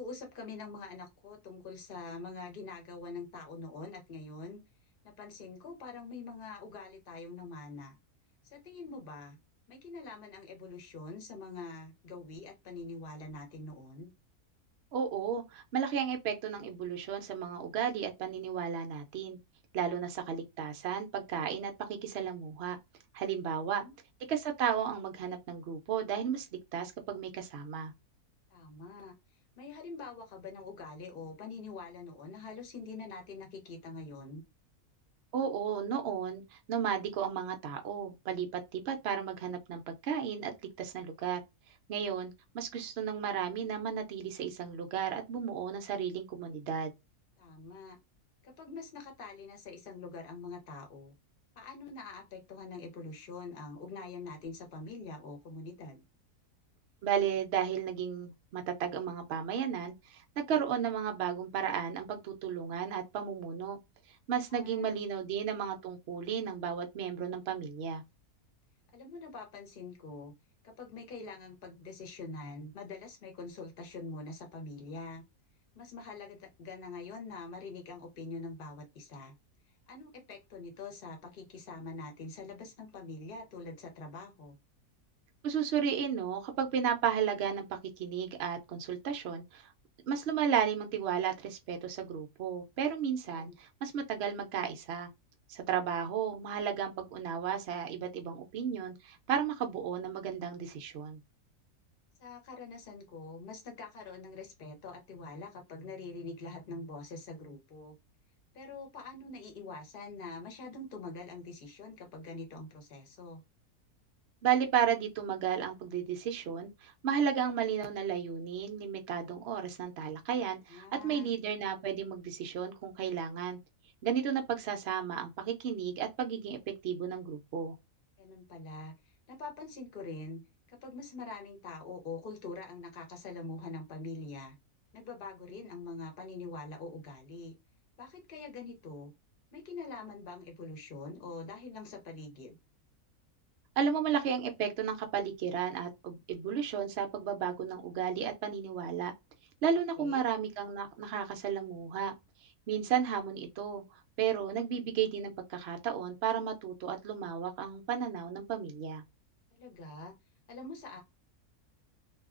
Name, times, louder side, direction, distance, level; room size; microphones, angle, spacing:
voice 1, 0.0-4.6 5.0-7.9 8.4-9.4 9.7-14.1 23.6-23.9 28.5-29.1 29.6-34.4 47.4-48.0 48.4-51.1 51.6-56.0 64.5-65.0 68.9-70.3 70.6-75.2 75.7-79.3 79.9-84.6 93.4-93.5 102.2-107.9 108.5-113.4 120.7-121.3 128.2-128.9 129.3-130.4 130.7-134.5 134.9-137.5 138.0-139.1 139.5-142.6 150.0-150.3 159.6-160.1 160.5-161.0, left 3 dB, 45° left, 0.8 m, -45 dB
voice 2, 14.9-19.4 19.7-22.8 23.1-23.8 24.3-27.9 35.3-40.5 40.8-41.4 41.9-46.9 57.0-63.8 64.3-68.0 85.4-89.7 90.0-95.1 95.5-101.2 114.4-123.6 124.0-126.6 126.8-127.7 143.8-149.1 149.6-152.1 152.7-153.8 154.2-159.0, right 8 dB, 65° right, 0.6 m, -33 dB
2.7 x 2.3 x 2.4 m
omnidirectional pair, 1.6 m